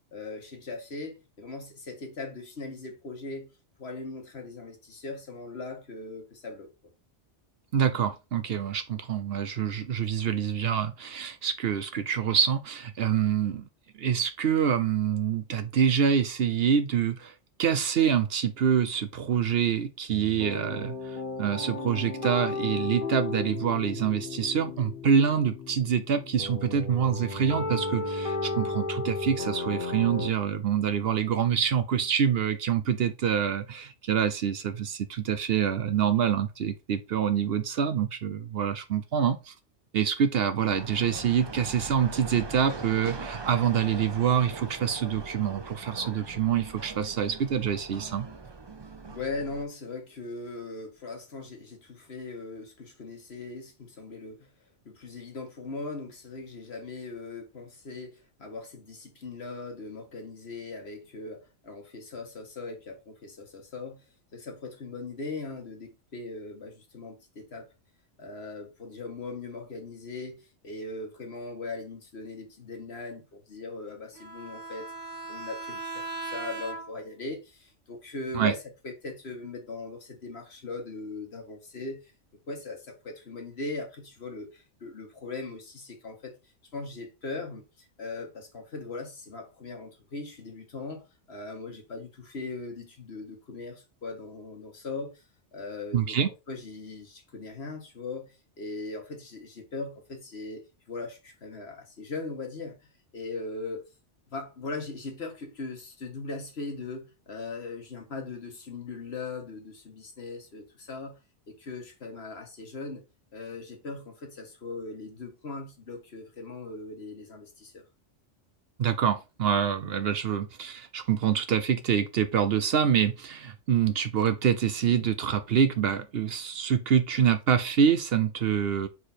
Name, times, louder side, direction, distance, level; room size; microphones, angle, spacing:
voice 1, 0.1-3.5 3.8-6.7 49.1-54.5 54.9-64.0 64.3-67.7 68.2-74.8 75.3-82.1 82.5-86.4 86.7-95.2 95.5-96.2 96.5-102.9 103.1-103.9 104.3-111.2 111.6-113.0 113.3-117.8, left 3 dB, 60° left, 1.8 m, -39 dB
voice 2, 7.7-13.7 14.0-17.3 17.6-39.5 39.9-48.3 78.3-78.5 95.9-96.3 118.8-128.9, right 8 dB, 60° right, 0.8 m, -26 dB
sound 1, 20.1-30.3, left 3 dB, 40° left, 1.7 m, -34 dB
sound 2, 40.6-49.6, right 3 dB, 30° right, 0.5 m, -41 dB
Bowed string instrument, 74.2-77.2, right 2 dB, 80° right, 1.6 m, -38 dB
4.9 x 4.6 x 4.2 m
omnidirectional pair, 1.2 m